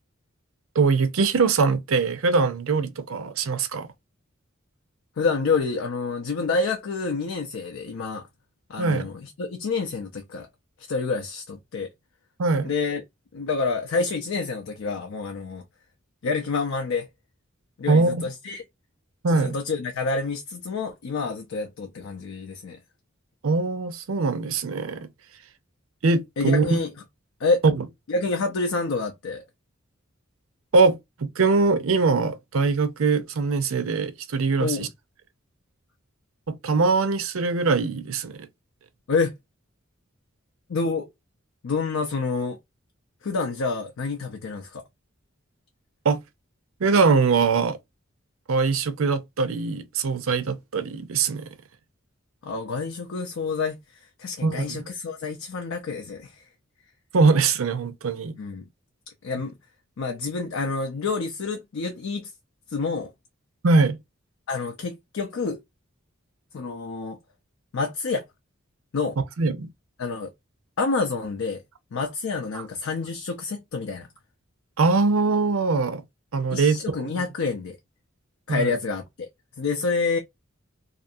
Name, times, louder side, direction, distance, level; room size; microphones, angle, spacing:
voice 1, 0.8-3.9 8.8-9.1 12.4-12.7 17.9-18.2 19.2-19.6 23.4-25.1 26.0-26.8 27.8-27.9 30.7-34.9 36.5-38.5 46.0-46.2 46.8-47.8 48.5-51.5 54.4-54.9 57.1-58.3 63.6-64.0 69.4-69.7 74.8-76.0 76.3-76.9 78.5-78.7, right 4 dB, 90° right, 0.5 m, -22 dB
voice 2, 5.2-8.3 8.7-10.5 10.9-11.9 12.6-13.0 13.3-15.6 16.2-17.1 17.8-18.6 19.3-22.8 26.4-26.9 27.4-27.6 28.1-29.4 34.6-34.9 39.1-39.4 40.7-41.1 41.6-42.6 43.2-44.8 52.4-56.4 58.4-58.6 59.2-59.5 60.0-62.3 62.7-63.1 64.5-65.6 66.5-67.2 67.7-68.2 68.9-69.2 70.0-70.3 70.8-71.6 71.9-74.1 76.5-77.8 78.5-79.3 79.6-80.2, left 4 dB, 85° left, 0.5 m, -28 dB
2.6 x 2.5 x 2.6 m
head